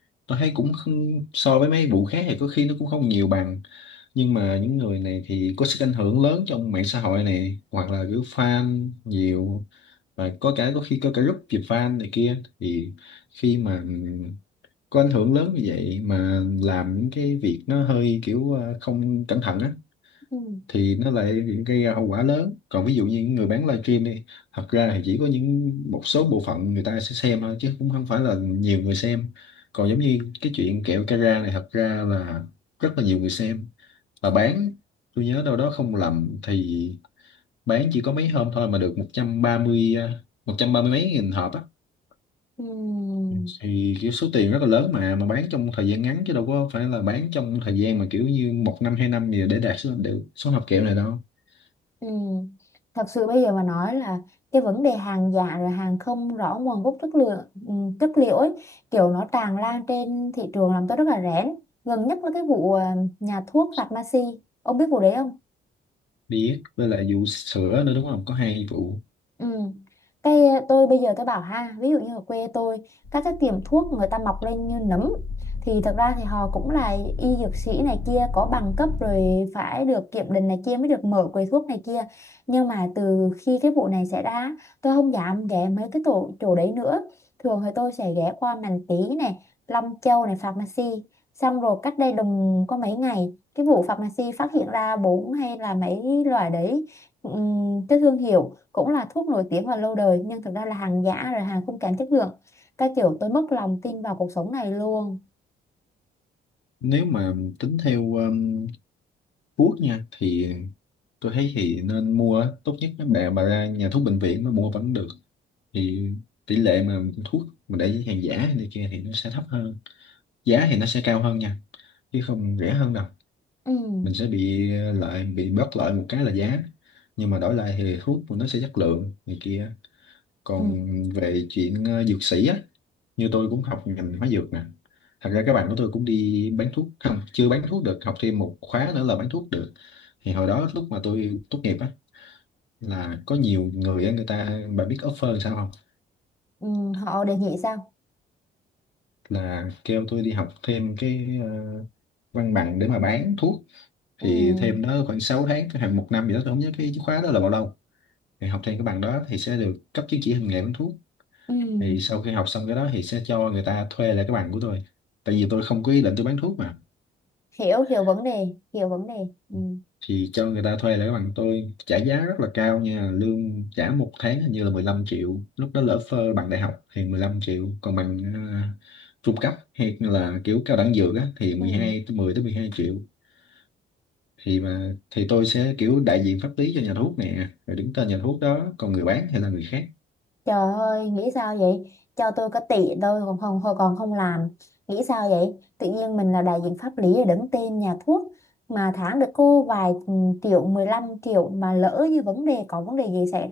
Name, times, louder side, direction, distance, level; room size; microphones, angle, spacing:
voice 1, 0.3-9.6 10.2-14.4 14.9-19.8 20.7-32.5 32.8-33.7 34.2-34.8 35.2-37.0 37.7-40.2 40.5-41.7 43.3-51.2 66.3-69.0 106.8-108.8 109.6-110.7 111.2-115.2 115.7-116.2 116.5-120.1 120.5-121.6 122.1-123.1 124.0-126.7 127.2-129.7 130.5-132.6 133.2-134.7 135.2-142.4 142.8-145.7 149.3-151.8 152.3-153.8 154.2-157.7 158.4-161.0 161.8-164.8 165.3-166.8 170.0-183.0 184.4-189.9, left 6 dB, 65° left, 0.8 m, -24 dB
voice 2, 20.3-20.6 42.6-43.5 52.0-52.5 53.0-54.2 54.5-64.4 64.6-65.4 69.4-69.8 70.2-72.9 73.1-75.2 75.7-87.1 87.4-89.4 89.7-91.1 91.4-102.4 102.8-105.2 123.7-124.1 130.6-130.7 146.6-147.8 154.2-154.8 161.5-162.0 167.6-169.8 181.6-181.9 190.5-191.9 192.2-194.5 194.9-198.3 198.7-203.5, left 2 dB, 15° left, 0.8 m, -23 dB
sound 1, 73.0-79.3, left 4 dB, 90° left, 1.4 m, -30 dB
3.7 x 2.0 x 3.8 m
cardioid pair, 90°, 20 cm